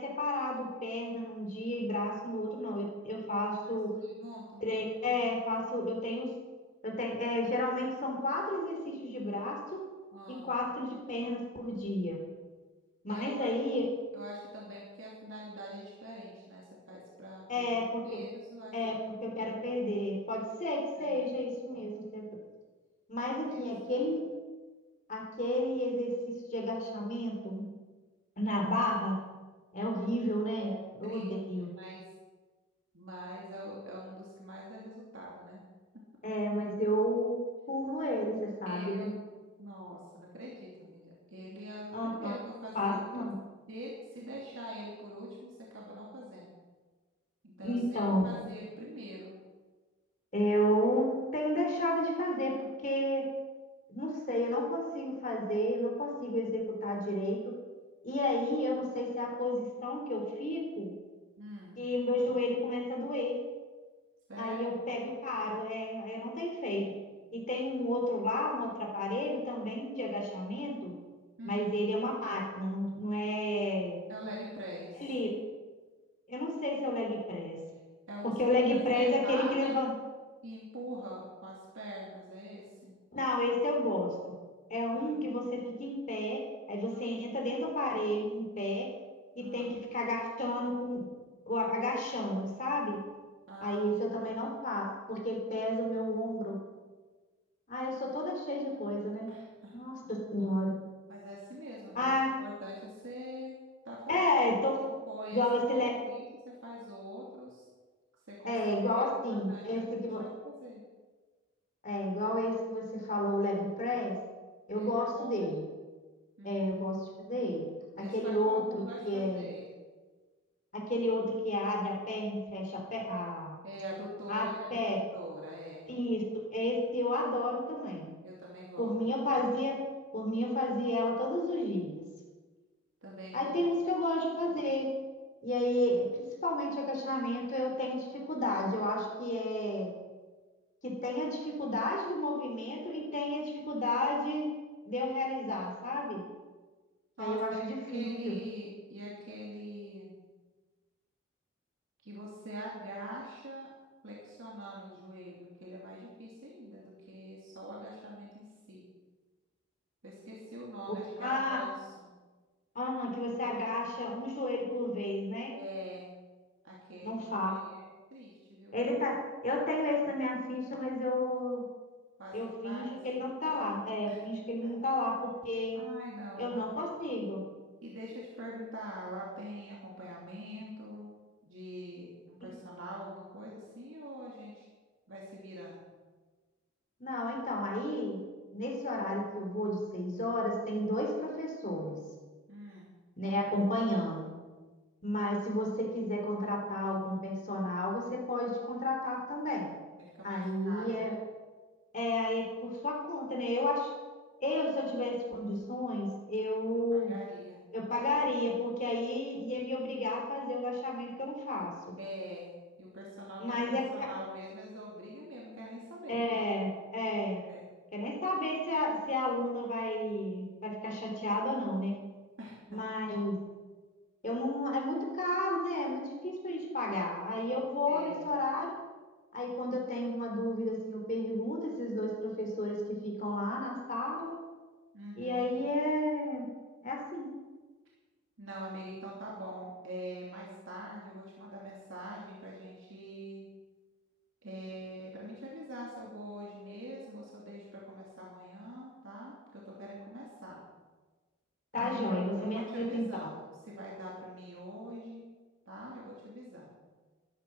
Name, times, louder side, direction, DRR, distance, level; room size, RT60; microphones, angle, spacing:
voice 1, 0.0-3.9 4.6-6.3 6.8-9.8 10.3-12.2 13.0-13.9 17.5-18.2 18.7-18.9 19.2-22.2 23.1-24.2 25.1-27.7 28.4-29.2 29.7-30.7 31.0-31.7 36.2-37.4 37.7-39.1 41.9-42.4 42.7-43.3 47.6-48.3 50.3-52.5 52.8-53.3 53.9-57.5 58.0-60.9 61.7-63.4 64.4-66.8 67.3-70.9 71.4-74.0 75.0-75.3 76.3-77.6 78.2-79.9 83.1-84.1 84.7-86.4 86.7-88.9 89.3-91.1 91.5-93.0 93.6-96.6 97.7-99.3 99.7-100.8 101.9-102.3 104.1-104.8 105.3-106.0 108.4-110.2 111.8-114.2 114.7-115.6 116.4-117.0 117.3-117.6 118.1-119.4 120.7-123.5 124.3-124.4 124.7-125.0 125.9-126.2 126.5-128.1 128.8-129.8 130.1-132.0 133.3-134.9 135.4-136.1 136.4-139.9 140.8-144.5 144.9-146.2 147.2-148.4 160.9-161.6 162.7-165.6 167.0-167.5 168.7-169.1 169.4-171.6 172.3-175.8 176.4-177.4 182.4-182.5 187.0-188.2 188.5-192.0 193.2-194.3 195.0-199.7 200.2-201.1 201.9-203.9 204.4-207.1 207.7-211.7 213.4-214.1 216.1-217.4 217.9-221.9 222.7-223.4 224.2-228.7 229.3-234.3 235.2-236.4 236.8-237.3 251.7-253.0, left 1 dB, 40° left, 1 dB, 3.5 m, -32 dB
voice 2, 3.7-4.6 10.1-10.6 13.1-13.5 14.1-17.7 18.0-18.8 21.0-21.4 23.4-23.6 23.9-24.1 30.6-30.8 31.0-31.3 31.8-32.0 32.9-35.6 38.6-39.1 39.6-43.0 43.7-46.5 47.4-49.4 61.4-61.8 64.3-64.9 71.4-71.8 74.1-75.0 78.1-78.3 78.9-79.8 80.4-82.9 84.9-85.2 86.9-87.2 89.4-89.8 93.5-94.2 99.3-99.8 101.1-102.1 102.4-103.6 103.8-104.2 104.7-105.4 105.7-107.6 108.3-109.9 110.2-110.8 114.8-115.5 116.4-116.6 118.0-119.8 123.6-124.8 125.1-125.9 128.2-129.0 133.0-133.7 147.2-150.2 152.0-153.7 154.0-158.8 160.0-162.1 163.3-163.9 165.5-166.1 166.6-167.1 167.4-168.8 172.2-173.0 174.1-174.2 174.6-174.7 175.7-176.8 177.8-181.1 181.4-184.7 185.1-185.8 192.5-193.0 195.8-196.1 200.0-201.2 206.9-207.7 212.0-216.2 217.4-217.6 222.4-222.8 227.9-228.3 234.9-235.5 238.4-243.4 244.4-250.6 251.8-255.3 255.7-256.8, equal, 80° right, -3 dB, 2.9 m, -44 dB
13.0 x 12.5 x 6.1 m, 1.3 s
head